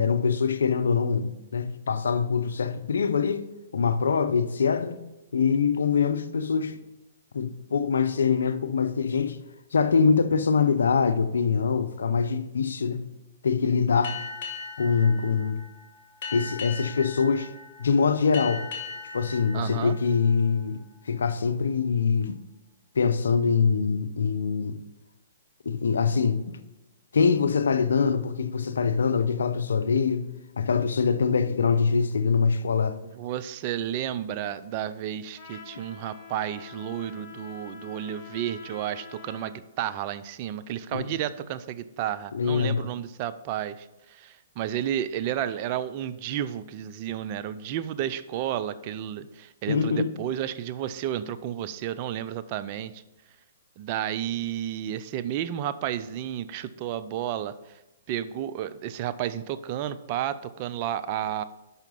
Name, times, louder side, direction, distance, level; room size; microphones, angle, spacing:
voice 1, 0.0-3.4 3.7-5.0 5.3-6.8 7.3-9.4 9.7-13.1 13.4-14.2 14.8-15.6 16.3-17.5 17.8-18.6 19.1-22.4 22.9-24.8 25.6-26.5 27.1-30.3 30.6-33.0 40.9-41.1 42.3-42.9 49.7-50.1, left 5 dB, 80° left, 0.6 m, -24 dB
Boat Water vehicle, 14.0-21.1, left 5 dB, 55° left, 1.6 m, -39 dB
voice 2, 19.5-20.0 33.2-53.0 53.8-57.5 58.1-61.4, right 11 dB, 40° right, 0.4 m, -32 dB
Trumpet, 35.4-39.6, left 6 dB, 30° left, 1.6 m, -45 dB
5.9 x 5.6 x 5.4 m
hypercardioid pair, 130°, 0 cm